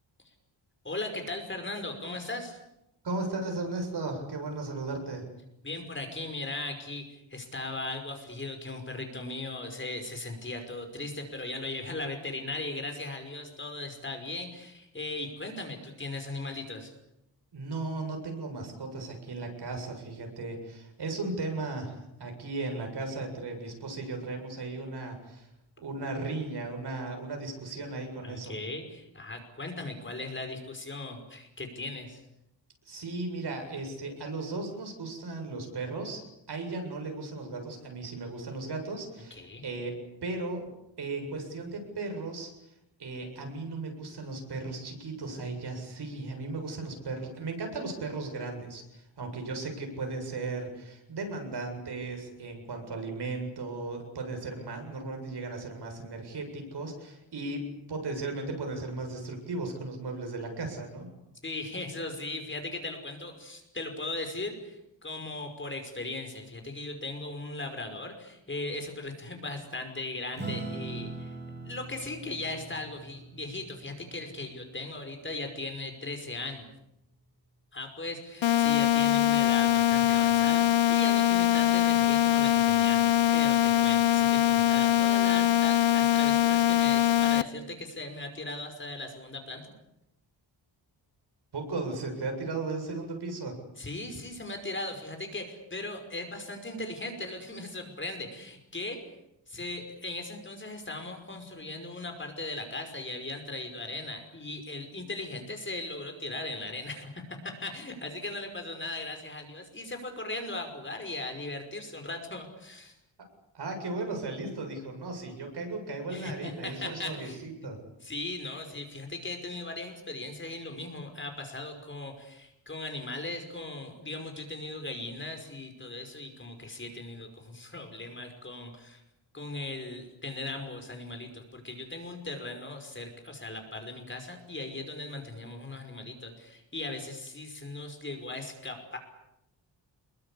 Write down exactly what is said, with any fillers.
Hola, ¿qué tal, Fernando? ¿Cómo estás? ¿Cómo estás, Ernesto? Qué bueno saludarte. Bien por aquí, mira, aquí estaba algo afligido que un perrito mío se, se sentía todo triste, pero ya lo llevé a la veterinaria y gracias a Dios todo está bien. Eh, y cuéntame, ¿tú tienes animalitos? No, no tengo mascotas aquí en la casa, fíjate. Es un tema aquí en la casa entre mi esposa y yo. Traemos ahí una, una riña, una, una discusión ahí con Ok, eso. ajá, cuéntame, ¿cuál es la discusión que tienes? Sí, mira, este, a los dos nos gustan los perros. A ella no le gustan los gatos, a mí sí me gustan los gatos. Ok, Eh, pero eh, en cuestión de perros, eh, a mí no me gustan los perros chiquitos, a ella sí. A mí me gustan los perros. Me encantan los perros grandes, aunque yo sé que pueden ser demandantes en cuanto a alimento, pueden ser más, normalmente llegan a ser más energéticos y potencialmente pueden ser más destructivos con los muebles de la casa, ¿no? sí, eso sí, fíjate que te lo cuento, te lo puedo decir como por experiencia. Fíjate que yo tengo un labrador, eh, ese perrito es bastante grande y lo que sí que ya está algo vi- viejito. Fíjate que el que yo tengo ahorita ya tiene trece años. Ah, pues sí, ya tiene una edad bastante avanzada y ya no tiene tanta energía como la que tenía antes. Pero te cuento, si te contara todas las, la- las travesuras que me ha hecho para decirte que se me ha tirado hasta de la segunda planta. Poco se te ha tirado del segundo piso. Sí, sí, se me ha tirado, fíjate que, pero es bastante inteligente, es lo que me sorprende, que se, en ese entonces estábamos construyendo una parte de la casa y habían traído arena y el inteligente se logró tirar en la arena. Así que no le pasó nada, gracias a Dios, y se fue corriendo a jugar y a divertirse un rato. Ah, qué bueno, o sea, listo. Dijo, no, si yo caigo, caigo en la arena y eso es suavecito. Sí, no, sí, fíjate que he tenido varias experiencias y lo mismo ha pasado con, con animales, con, digamos, yo he tenido gallinas y todo eso y como que sí he tenido como problemas con, con el tener ambos animalitos, porque yo tengo un terreno cerca, o sea, a la par de mi casa y ahí es donde manteníamos unos animalitos y a veces sí se nos llegó a escapar.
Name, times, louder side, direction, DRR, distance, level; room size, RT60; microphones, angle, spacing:
voice 1, 0.8-2.6 5.6-16.9 28.2-32.2 39.3-39.7 61.4-71.3 71.7-76.7 77.7-89.6 93.8-99.0 99.5-112.9 116.1-117.7 118.0-129.0 129.3-139.0, left 2 dB, 25° left, 5 dB, 5.6 m, -38 dB
voice 2, 3.0-5.2 17.5-25.5 25.8-28.6 32.8-40.0 40.2-40.7 41.0-42.5 43.0-61.1 91.5-93.6 113.5-117.8, right 3 dB, 60° right, 4 dB, 7.8 m, -36 dB
Acoustic guitar / Strum, 70.4-75.2, right 3 dB, 20° right, 7.4 m, -41 dB
sound 1, 78.4-87.4, left 13 dB, 85° left, 1.1 m, -23 dB
27.5 x 22.5 x 8.5 m, 0.84 s
wide cardioid pair, 135°, 45 cm